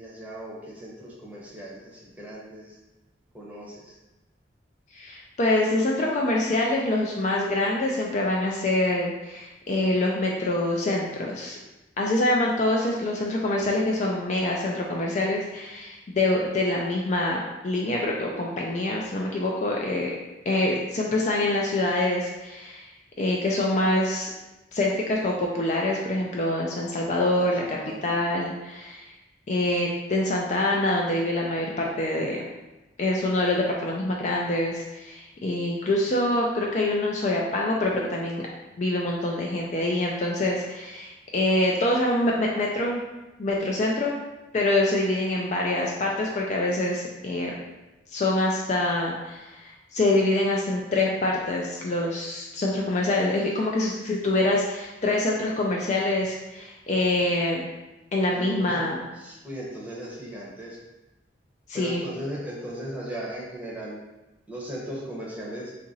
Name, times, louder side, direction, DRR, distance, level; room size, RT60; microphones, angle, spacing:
voice 1, 0.0-2.7 3.3-3.9 27.4-28.0 57.2-57.3 58.3-58.9 59.2-60.8 61.7-64.0 64.5-65.7, right 1 dB, 10° right, -6 dB, 0.7 m, -37 dB
voice 2, 4.9-11.6 12.0-20.1 20.5-22.8 23.2-24.3 24.7-29.0 29.5-32.4 33.0-38.4 38.8-43.0 43.4-44.1 44.5-47.5 48.1-57.6 58.1-59.0 61.7-62.0, left 1 dB, 40° left, -2 dB, 0.3 m, -25 dB
2.8 x 2.5 x 3.9 m, 1.0 s
head